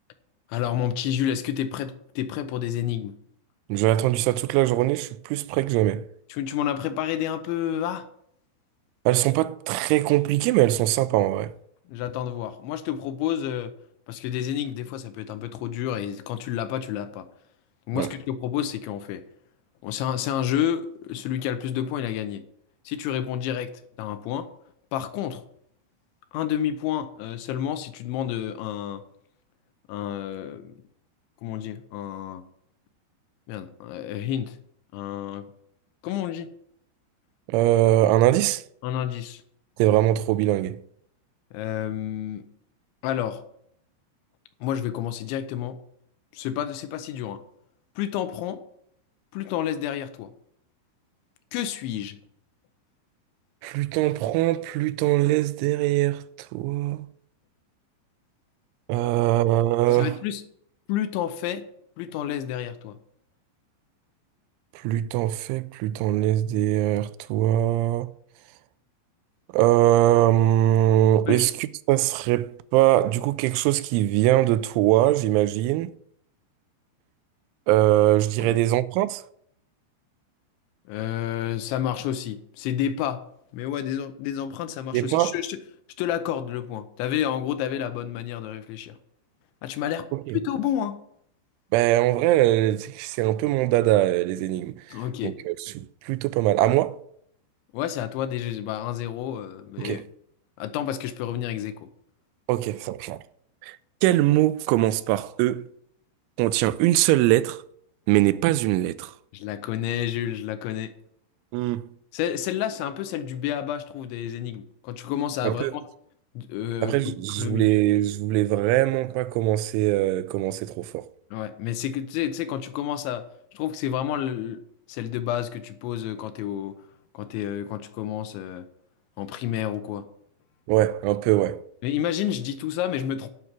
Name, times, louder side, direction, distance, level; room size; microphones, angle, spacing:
voice 1, 0.5-3.1 6.3-8.1 11.9-13.7 14.1-17.3 17.9-19.2 19.8-22.4 22.9-23.7 24.0-24.5 24.9-25.4 26.3-29.0 29.9-30.8 31.4-32.4 33.5-34.6 34.9-35.4 36.0-36.5 38.8-39.4 41.5-42.4 43.0-43.4 44.6-45.8 46.3-47.4 48.0-48.6 49.3-50.3 51.5-52.2 59.2-59.3 59.9-60.4 60.9-61.6 62.0-63.0 71.3-71.5 78.4-78.6 80.9-83.2 83.5-85.6 86.0-89.0 89.6-90.1 90.3-91.0 94.9-95.3 97.7-100.0 100.6-101.9 109.3-110.9 112.1-115.7 116.4-117.0 117.4-117.8 121.3-123.2 123.5-124.6 124.9-126.7 127.1-128.7 129.2-130.0 131.8-133.3, left 10 dB, 85° left, 3.1 m, -30 dB
voice 2, 3.7-6.1 9.1-11.5 17.9-18.1 37.5-38.6 39.8-40.8 53.6-57.1 58.9-60.2 64.8-68.1 69.5-75.9 77.7-79.2 84.9-85.3 90.1-90.4 91.7-97.0 99.8-100.0 102.5-103.2 103.6-105.7 106.4-107.6 108.1-109.1 111.5-111.9 115.4-115.7 116.8-121.1 130.7-131.7, right 14 dB, 85° right, 3.0 m, -22 dB
9.4 x 5.9 x 8.2 m
omnidirectional pair, 5.4 m